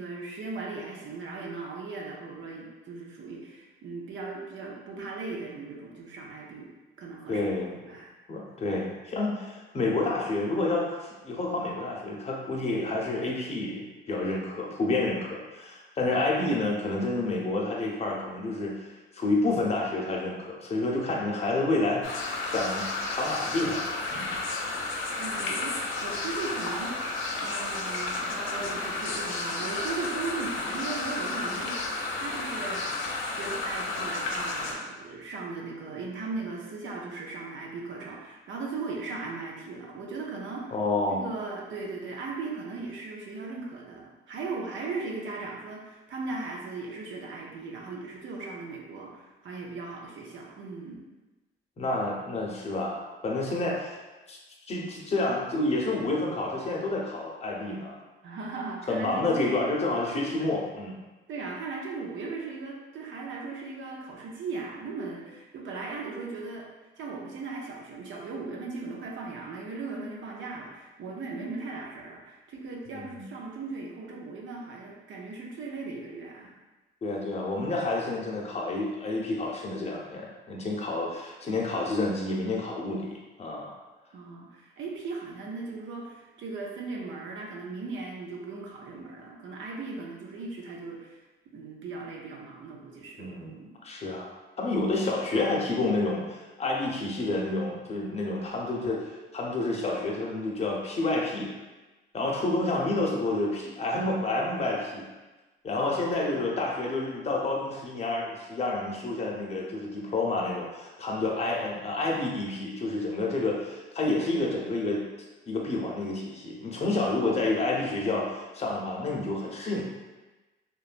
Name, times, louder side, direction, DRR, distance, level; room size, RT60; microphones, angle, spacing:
voice 1, 0.0-6.7 7.0-7.4 7.8-8.1 25.2-27.1 27.4-40.7 41.1-51.1 58.2-59.7 61.3-66.7 67.0-76.6 84.1-91.2 91.5-93.8 105.7-106.5, right 3 dB, 75° right, -2 dB, 0.6 m, -38 dB
voice 2, 7.3-7.8 8.3-23.8 24.1-24.4 40.7-41.2 51.8-54.0 54.3-54.4 54.7-58.0 58.9-61.0 72.9-73.2 77.0-83.7 93.2-93.6 93.8-94.3 94.6-101.5 102.1-105.1 105.6-115.0 115.5-119.8, left 2 dB, 30° left, -2 dB, 0.6 m, -29 dB
sound 1, 22.0-34.7, left 2 dB, 90° left, 0.5 m, -32 dB
3.0 x 2.2 x 2.5 m, 1.1 s
cardioid pair, 90°, 20 cm